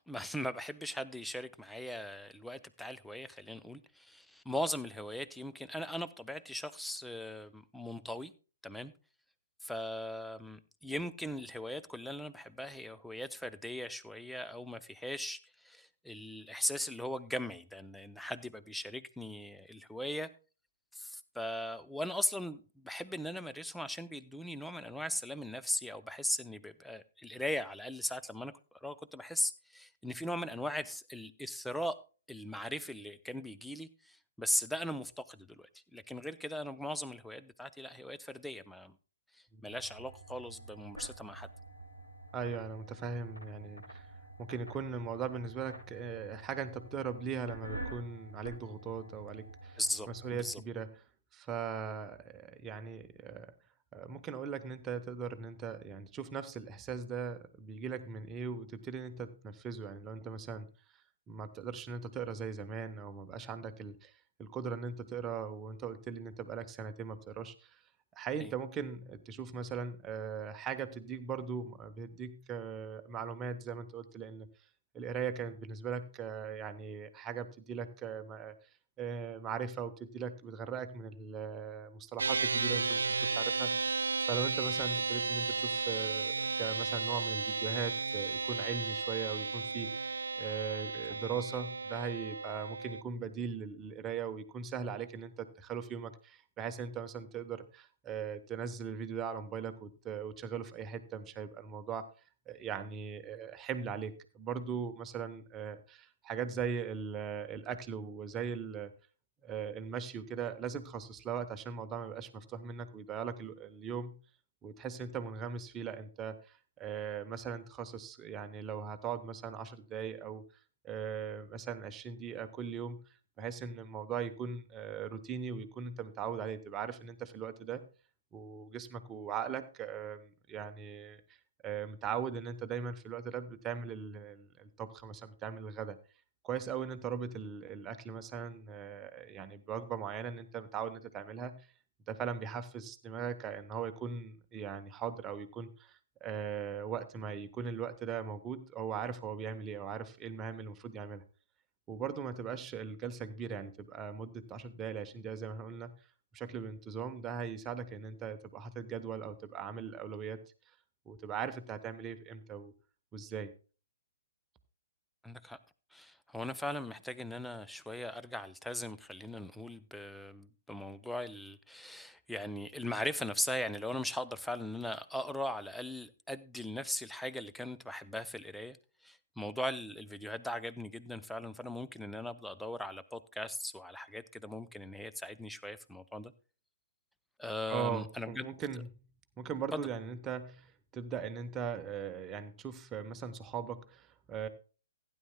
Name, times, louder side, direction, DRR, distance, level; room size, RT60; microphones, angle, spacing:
voice 1, 0.1-8.3 8.6-8.9 9.6-20.3 20.9-32.0 32.3-39.0 39.3-41.5 49.8-50.1 50.4-50.6 68.4-68.5 165.2-165.6 165.9-178.8 179.0-186.3 187.4-188.6 189.7-189.8, left 1 dB, ahead, 12 dB, 0.6 m, -39 dB
sound 1, 39.7-50.6, right 2 dB, 90° left, 6.7 m, -48 dB
voice 2, 42.3-44.1 44.4-49.8 50.1-50.9 51.3-53.5 53.9-60.7 61.3-67.8 68.2-74.5 74.9-78.6 79.0-102.1 102.5-108.9 109.4-114.1 114.6-120.4 120.8-123.0 123.4-127.8 128.3-131.4 131.6-136.0 136.4-141.7 142.1-151.2 151.9-155.9 156.3-160.4 161.1-162.7 163.1-163.5 187.7-189.0 189.4-194.5, right 6 dB, 20° right, 9 dB, 1.0 m, -39 dB
sound 2, 82.2-93.0, right 4 dB, 70° right, 0.4 m, -34 dB
15.5 x 10.0 x 2.2 m, 0.34 s
figure-of-eight pair, 120°, 0 cm